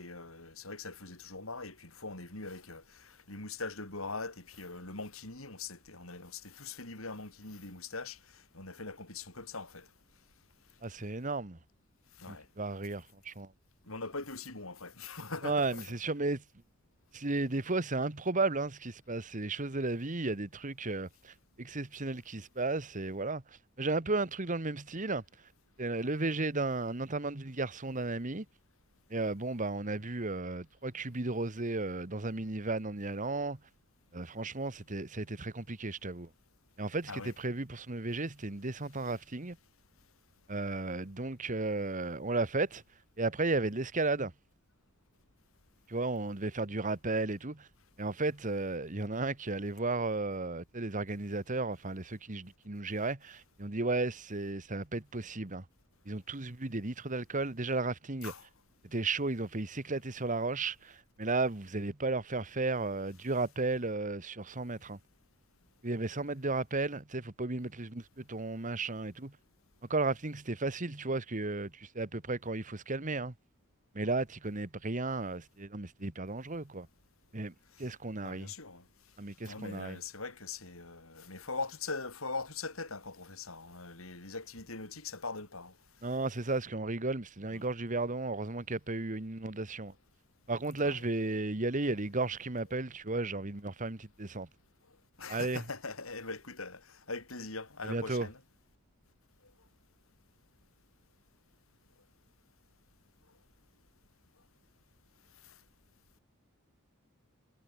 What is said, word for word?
Et euh, c'est vrai que ça le faisait toujours marrer. Et puis une fois, on est venu avec euh, les moustaches de Borat et puis euh, le mankini. On s'était, on, on s'était tous fait livrer un mankini et des moustaches. Et on a fait la compétition comme ça, en fait. Ah, c'est énorme. Ouais. Tu vas rire, franchement. Mais on n'a pas été aussi bon après. Ouais, mais c'est sûr, mais c'est- des fois, c'est improbable hein, ce qui se passe. C'est les choses de la vie. Il y a des trucs euh, exceptionnels qui se passent. Et voilà. J'ai un peu un truc dans le même style. C'est le V G d'un un enterrement de vie de garçon d'un ami. Et euh, bon, bah, on a bu euh, trois cubis de rosé euh, dans un minivan en y allant. Euh, franchement, c'était, ça a été très compliqué, je t'avoue. Et en fait, ce Ah qui était ouais. prévu pour son E V G, c'était une descente en rafting. Euh, donc, euh, on l'a faite. Et après, il y avait de l'escalade. Tu vois, on devait faire du rappel et tout. Et en fait, euh, il y en a un qui allait voir euh, tu sais, les organisateurs, enfin les, ceux qui, qui nous géraient. Ils ont dit, ouais, c'est, ça va pas être possible, hein. Ils ont tous bu des litres d'alcool. Déjà, le rafting, c'était chaud. Ils ont failli s'éclater sur la roche. Mais là, vous n'allez pas leur faire faire euh, du rappel euh, sur cent mètres, hein. Il y avait cent mètres de rappel. Tu sais, faut pas oublier de mettre les mousquetons, machin et tout. Encore le rafting, c'était facile, tu vois, parce que euh, tu sais à peu près quand il faut se calmer, hein. Mais là, tu connais rien. euh, c'était... Non, mais c'était hyper dangereux, quoi. Mais qu'est-ce qu'on a Ah, bien ri. sûr. Ah, mais qu'est-ce Non, mais qu'on a ri. euh, c'est vrai que c'est. euh, Mais il faut avoir toute sa... faut avoir toute sa tête hein, quand on fait ça, hein. Les... les activités nautiques, ça pardonne pas, hein. Non, c'est ça, parce qu'on rigole, mais c'était dans les gorges du Verdon. Heureusement qu'il n'y a pas eu une inondation. Par contre, là, je vais y aller. Il y a les gorges qui m'appellent, tu vois. J'ai envie de me refaire une petite descente. Allez, Eh ben, écoute, euh, avec plaisir. À à la bientôt. prochaine.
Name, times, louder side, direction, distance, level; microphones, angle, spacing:
voice 1, 0.0-9.9 12.2-12.5 13.9-15.8 37.1-37.3 58.2-58.5 78.2-78.8 79.4-85.7 87.5-87.6 90.8-91.0 95.2-98.4, left 3 dB, 80° left, 5.9 m, -42 dB
voice 2, 10.8-11.6 12.3-13.5 15.4-16.4 17.1-25.2 25.8-28.4 29.1-33.6 34.1-36.3 36.8-39.6 40.5-42.8 43.2-44.3 45.9-47.7 48.0-55.6 56.0-58.3 58.8-65.0 65.8-69.4 69.9-73.3 73.9-76.9 77.3-77.5 77.8-78.5 79.2-80.0 86.0-89.9 90.5-94.5 95.3-95.6 97.9-98.3, right 3 dB, 40° right, 1.5 m, -34 dB
head